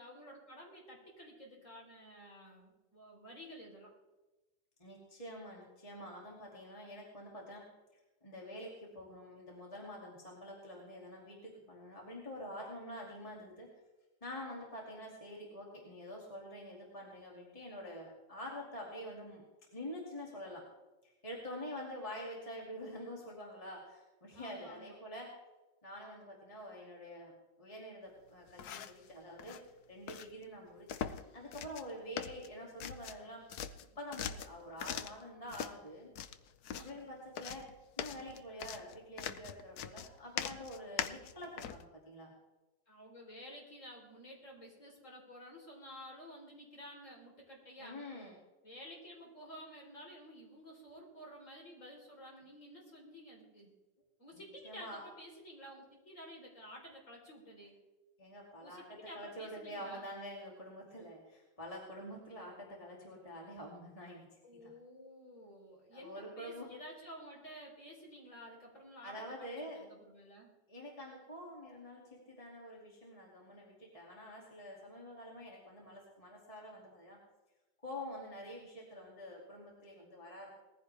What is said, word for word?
அவங்களோட கடமையை தட்டி கழிக்கிறதுக்கான வரிகள் இதெல்லாம். நிச்சயமா நிச்சயமா அதான் பார்த்தீங்கன்னா எனக்கு வந்து பார்த்தா இந்த வேலைக்கு போகணும், இந்த முதல் மாதம் சம்பளத்தில் வந்து எதனா வீட்டுக்கு பண்ணணும் அப்படின்ட்டு ஒரு ஆர்வம்லாம் அதிகமாக இருந்தது. நான் வந்து பார்த்தீங்கன்னா சரி ஓகே நீ ஏதோ சொல்கிறீங்க இது பண்ணுறீங்க அப்படின்ட்டு என்னோட ஆர்வத்தை அப்படியே வந்து நின்றுச்சுன்னு சொல்லலாம். எடுத்தோடனே வந்து வாய் வச்சா எப்படி விளங்கும் சொல்லுவாங்களா, முடியாது. அதே போல் நானும் வந்து பார்த்தீங்கன்னா என்னுடைய உயர்நிலை கல்வி முடிச்சு, அதாவது ரெண்டு டிகிரி நான் முடிச்சேன். அதுக்கப்புறம் ஒரு வேலை ஏன்னா சொந்தக்காரங்களாம் இப்போ தான் ஒரு ஆறு மாதம் தான் ஆகுது. அப்படின்னு பட்சத்தில் இன்னும் வேலைக்கு போலையா வீட்டிலே இருக்கிற போல அப்படின்னா ஒரு ரிஸ்கில் போடுவாங்க பார்த்தீங்களா. அவங்க வேலைக்கு நான் முன்னேற்றம் பிஸ்னஸ் பண்ண போறேன்னு சொன்னாலும் வந்து நிக்கிறாங்க முட்டுக்கட்டையா. வேலைக்கு நம்ம போகாம இருந்தாலும் இவங்க சோறு போடுற மாதிரி பதில் சொல்றாங்க. நீங்க என்ன சொன்னீங்க அதுக்கு? உங்க சிட்டிக்கிட்ட பேசுனீங்களா? உங்க சிட்டி தானே இதுக்கு ஆட்டத்தை களைச்சு விட்டது. ஏங்க பல ஆட்டத்தை களைச்சு விட்டதே அவங்க தாங்க. எங்க குடும்பத்துல பல குடும்பத்துல ஆட்டத்தை களைச்சு விட்டாலே அவங்க தான் எங்க சிட்டி தான். ஏதாச்சும் அவங்கள்ட்ட பேசுனீங்களா அதுக்கப்புறம்? அதாவது எனக்கு அந்த கோபம் இருந்தாலும் சித்தி தானே ஒரு விஷயம் நான் கம்மனை விட்டுட்டேன். ஆனா சில சமீப காலமா எனக்கு வந்து மனசு மனசால வந்து கோபம் வந்து நிறைய விஷயத்துல வந்து குடும்பத்திலே வந்து வராது.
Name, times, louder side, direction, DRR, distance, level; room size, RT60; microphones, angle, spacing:
voice 1, 0.0-3.9 24.3-25.0 36.7-37.0 42.9-48.0 48.6-53.7 54.2-57.7 58.6-60.1 64.4-70.5, equal, 40° left, -1 dB, 4.2 m, -52 dB
voice 2, 4.8-7.6 8.2-13.7 14.2-19.4 19.7-20.6 21.0-25.3 25.8-29.6 29.9-33.4 34.0-36.1 36.8-37.6 38.0-42.3 47.8-48.4 54.3-55.0 58.2-64.7 65.9-66.7 69.0-69.8 70.7-77.2 77.8-80.5, equal, 20° left, -3 dB, 2.5 m, -47 dB
sound 1, 28.5-29.0 29.4-29.6 30.1-30.3 30.9-31.3 31.5-31.9 32.2-33.2 33.5-35.2 35.5-35.7 36.2-36.9 37.3-41.8, left 8 dB, 65° left, 1.2 m, -42 dB
20.0 x 15.0 x 3.4 m, 1.1 s
omnidirectional pair, 2.0 m